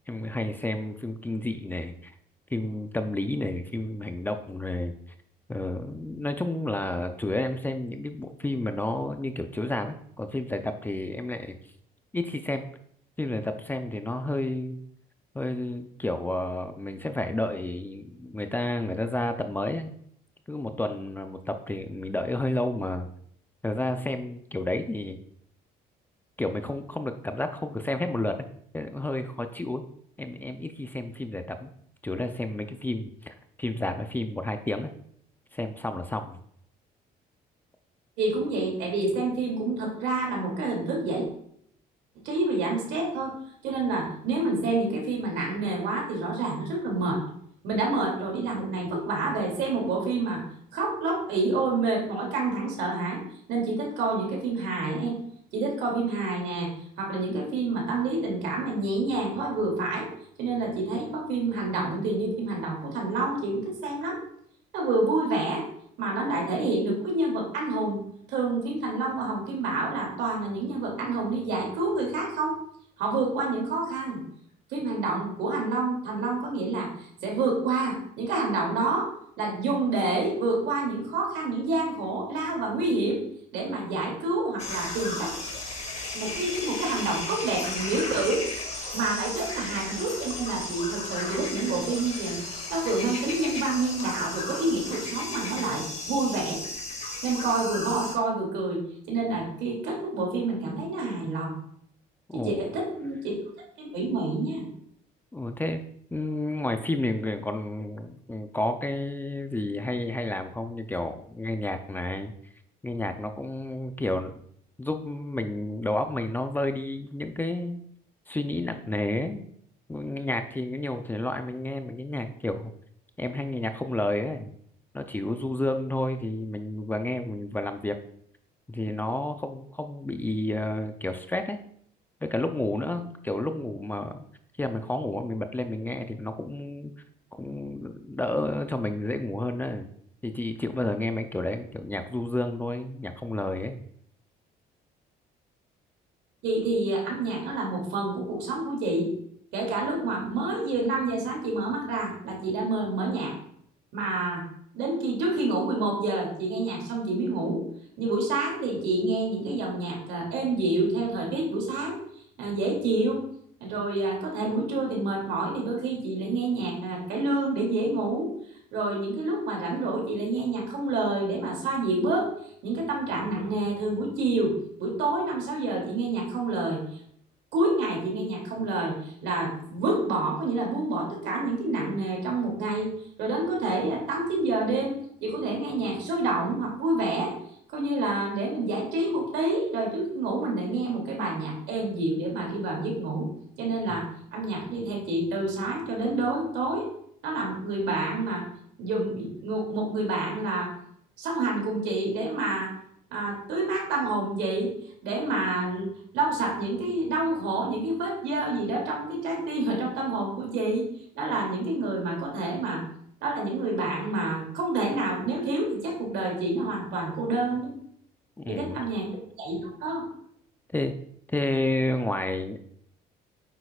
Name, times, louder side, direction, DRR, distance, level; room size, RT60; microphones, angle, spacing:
voice 1, 0.1-2.1 2.5-5.0 5.5-11.5 12.1-12.6 13.2-14.8 15.3-19.9 20.5-23.1 23.6-25.2 26.4-28.5 28.7-29.8 30.2-31.7 32.0-34.9 35.5-36.4 102.3-102.6 105.3-105.8 106.1-112.3 112.8-114.4 114.8-117.8 118.3-119.5 119.9-122.7 123.2-124.5 124.9-128.0 128.7-131.6 132.2-134.2 134.6-136.9 137.4-139.9 140.2-143.8 193.9-194.0 218.4-218.8 220.7-220.9 221.3-222.6, left 1 dB, 10° left, 7 dB, 0.6 m, -31 dB
voice 2, 38.2-41.2 42.2-43.3 43.6-47.2 47.6-50.4 50.7-53.2 53.5-55.2 55.5-56.7 57.0-60.1 60.4-64.2 64.7-65.6 66.0-68.0 68.3-72.5 73.0-74.2 74.7-79.1 79.4-83.2 83.5-85.3 86.1-88.4 88.9-92.4 92.7-96.6 97.2-98.8 99.1-101.6 102.3-103.3 103.8-104.7 146.4-149.1 149.5-153.3 153.9-154.4 154.7-157.6 158.0-162.0 162.4-163.2 163.6-168.3 168.7-172.3 172.6-174.5 174.8-176.8 177.5-182.9 183.2-184.9 185.2-187.3 187.7-193.3 193.6-194.0 194.3-196.8 197.2-198.4 198.8-200.7 201.2-202.7 203.1-204.7 205.0-205.9 206.1-210.9 211.1-212.8 213.2-217.7 218.5-219.1 219.4-220.0, right 2 dB, 85° right, 0 dB, 2.8 m, -28 dB
sound 1, 84.6-98.1, left 2 dB, 40° left, 2.1 m, -35 dB
8.9 x 6.5 x 2.4 m, 0.67 s
cardioid pair, 110°, 17 cm